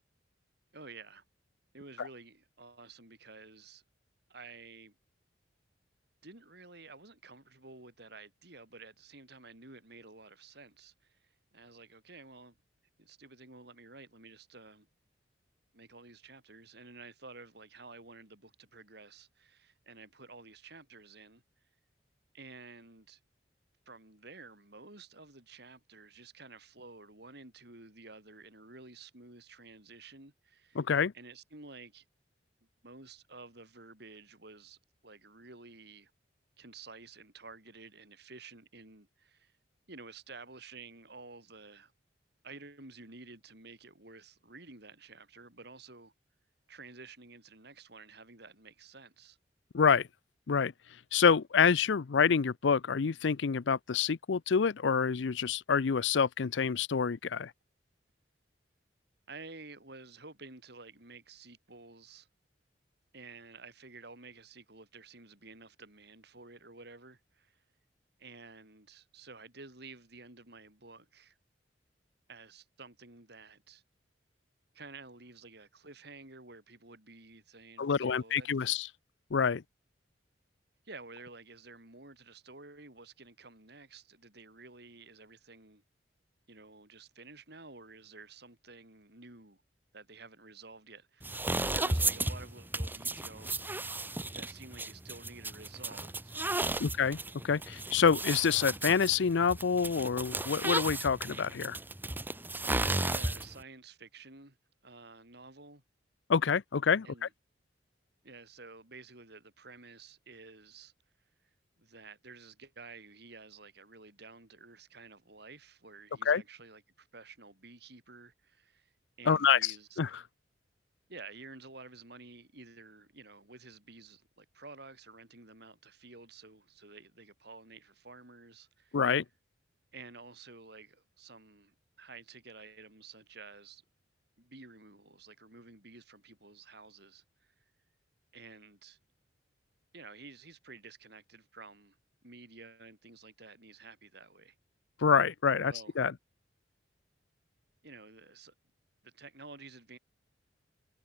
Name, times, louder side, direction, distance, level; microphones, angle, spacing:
voice 1, 0.7-1.2 1.7-3.8 4.3-5.0 6.2-12.6 13.0-14.9 15.7-21.4 22.3-23.2 23.9-30.8 31.1-32.0 32.8-34.8 35.0-36.1 36.6-39.5 39.9-41.9 42.4-46.1 46.7-49.4 59.3-62.3 63.1-67.6 68.2-71.4 72.3-73.8 74.7-78.7 80.8-85.8 86.5-89.6 89.9-94.1 94.4-96.8 102.8-104.6 104.8-105.8 107.0-107.3 108.2-110.9 111.8-118.9 119.2-120.0 121.1-129.0 129.9-133.8 134.4-137.2 138.3-139.0 139.9-142.0 142.2-144.6 145.6-146.0 147.8-148.5 149.0-150.0, right 3 dB, 65° right, 5.7 m, -52 dB
voice 2, 30.8-31.1 49.7-50.1 50.5-50.7 51.1-57.5 77.8-78.9 79.3-79.6 96.8-97.2 97.4-101.8 106.3-107.3 116.3-116.4 119.3-120.1 128.9-129.2 145.0-146.1, left 6 dB, 80° left, 0.5 m, -27 dB
sound 1, 91.2-103.6, right 2 dB, 10° right, 1.8 m, -34 dB
head